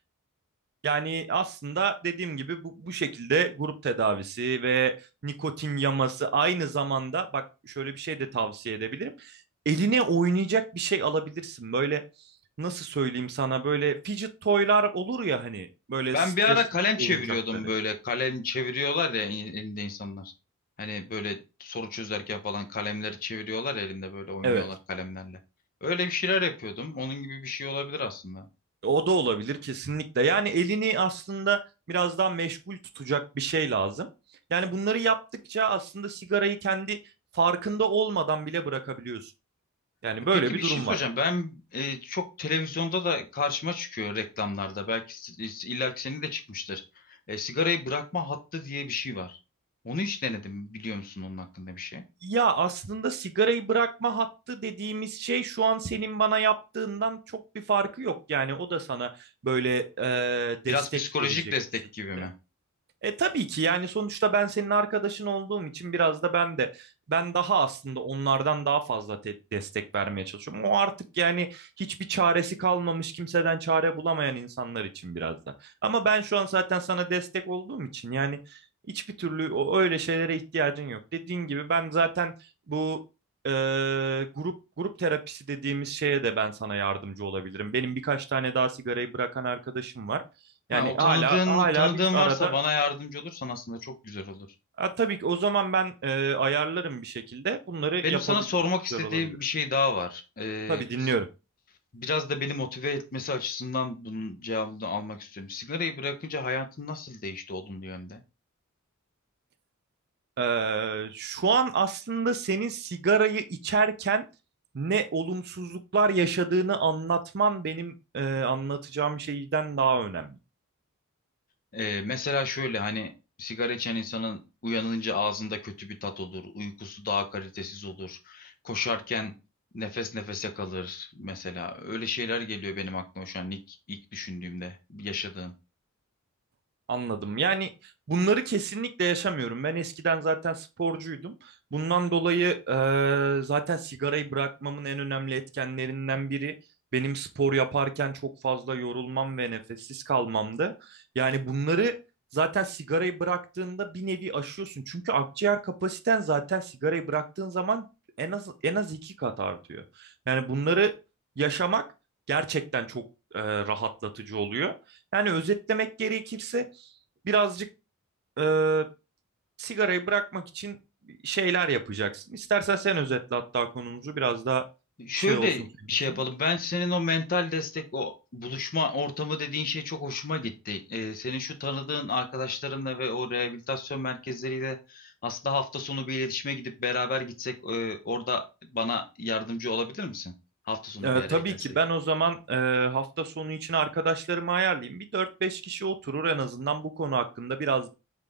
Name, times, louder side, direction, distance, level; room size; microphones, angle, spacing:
voice 1, 0.8-4.9 5.2-9.4 9.7-12.0 12.6-16.2 16.5-16.6 17.0-17.2 24.4-24.7 28.8-31.6 31.9-34.1 34.5-35.2 35.5-37.0 37.3-39.3 40.0-41.0 52.2-57.4 57.7-59.1 59.4-60.8 61.2-61.3 62.2-62.3 63.0-75.4 75.8-78.4 78.9-82.3 82.7-83.0 83.4-90.2 90.7-92.5 94.8-98.4 98.9-99.3 100.7-101.3 110.4-114.3 114.7-120.4 136.9-137.7 138.1-146.5 146.9-151.9 152.3-157.9 158.2-160.9 161.4-161.8 162.3-163.0 163.3-164.7 165.1-166.6 167.2-167.7 168.4-168.9 169.6-170.8 171.2-174.6 175.2-175.5 176.1-176.2 191.0-197.9, right 5 dB, 50° right, 0.5 m, -27 dB
voice 2, 16.1-20.3 20.8-25.4 25.8-28.5 40.3-46.8 47.3-49.4 49.8-52.0 60.7-62.3 90.7-94.5 98.0-101.1 101.9-108.2 121.7-123.1 123.4-129.3 129.7-135.5 175.0-188.4 188.7-190.3 190.7-191.6, left 3 dB, 45° left, 0.6 m, -30 dB
3.9 x 3.7 x 3.4 m
head